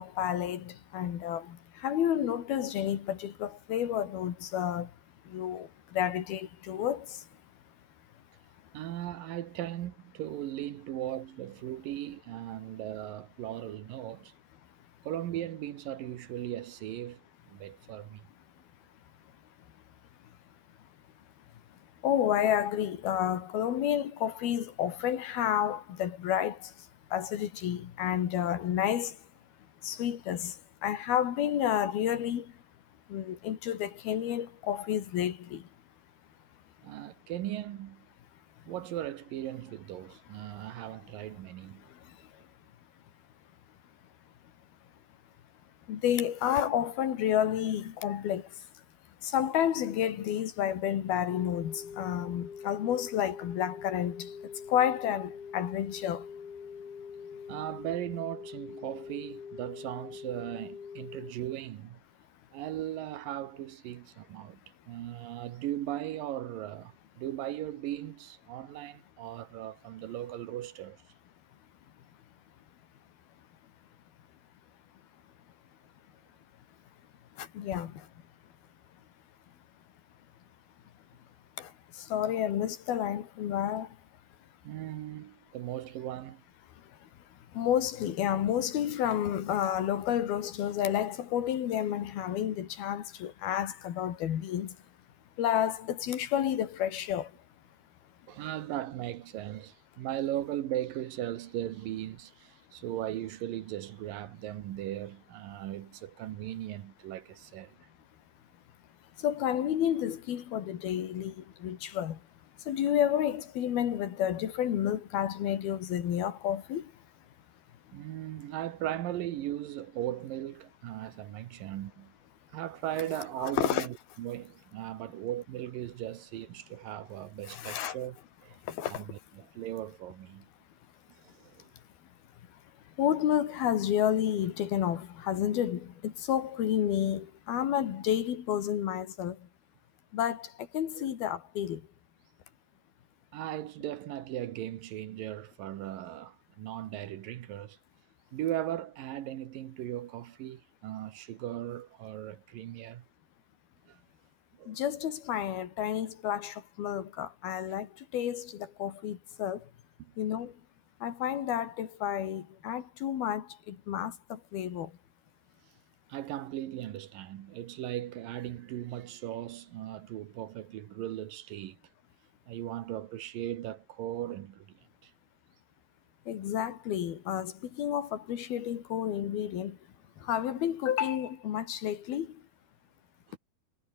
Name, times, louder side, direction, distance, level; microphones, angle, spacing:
voice 1, 0.0-4.9 5.3-7.2 22.0-26.7 27.1-29.1 29.8-30.6 30.8-32.5 33.1-35.6 45.9-48.5 49.2-54.3 54.7-56.2 77.4-77.9 81.6-81.7 82.0-83.9 87.6-94.8 95.4-97.3 109.2-112.2 112.7-116.9 123.4-123.9 127.5-128.0 128.7-129.1 133.0-139.4 140.1-141.8 154.7-159.6 160.2-160.5 161.0-164.9 176.3-179.8 180.2-182.3, left 10 dB, 85° left, 4.0 m, -30 dB
voice 2, 8.7-14.3 15.0-18.2 36.8-38.1 38.7-41.9 57.5-62.0 62.5-64.6 64.9-71.0 84.6-86.4 98.3-107.8 117.9-122.1 122.5-128.6 128.9-130.5 131.2-131.6 141.0-141.1 143.3-147.8 148.3-153.0 153.9-154.0 154.6-154.8 160.0-160.1 166.1-171.8 172.5-175.1 183.3-183.4, right 13 dB, 70° right, 2.8 m, -38 dB
sound 1, 51.3-61.3, left 6 dB, 55° left, 4.9 m, -44 dB
omnidirectional pair, 4.3 m